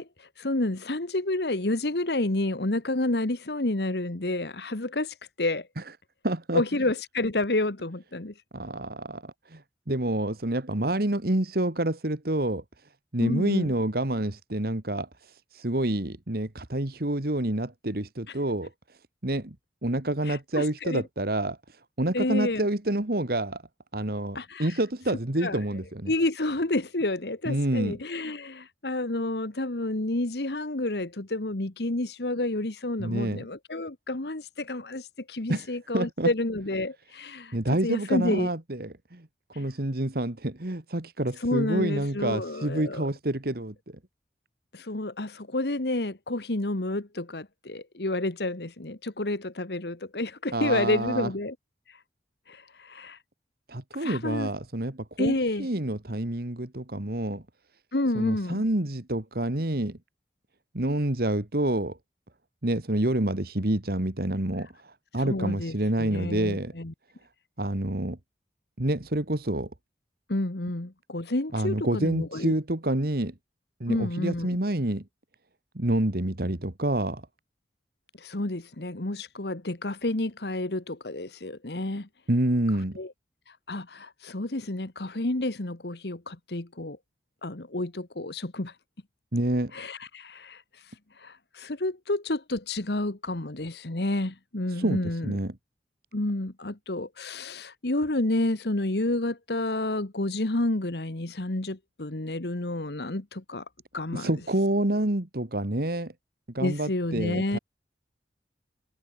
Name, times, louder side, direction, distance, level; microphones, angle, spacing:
voice 1, 0.0-5.7 6.5-8.3 13.2-13.7 18.3-18.4 20.2-21.0 22.1-22.6 24.3-24.8 25.4-25.6 26.1-37.6 37.8-38.5 39.5-39.7 41.4-43.0 44.7-51.5 51.9-52.0 52.5-53.2 53.9-54.5 55.2-55.7 57.9-58.6 65.2-66.9 70.3-72.5 73.9-74.5 78.2-82.1 83.0-83.1 83.5-87.0 87.4-88.8 89.7-95.4 96.1-103.6 103.9-104.3 106.6-107.6, left 2 dB, 65° left, 1.6 m, -30 dB
voice 2, 6.2-6.6 8.5-9.6 9.9-12.6 13.1-18.7 19.2-19.6 19.8-23.6 23.9-26.1 27.5-28.0 33.0-33.4 35.5-35.7 35.9-36.3 37.5-39.3 39.6-44.0 50.5-51.3 53.7-57.4 58.2-60.0 60.7-62.0 62.6-66.7 67.6-68.2 68.8-69.7 71.5-73.3 73.8-75.0 75.8-77.2 82.3-83.0 89.3-89.7 94.7-95.0 95.2-95.5 104.1-106.1 106.5-107.6, right 1 dB, 55° right, 1.9 m, -28 dB
head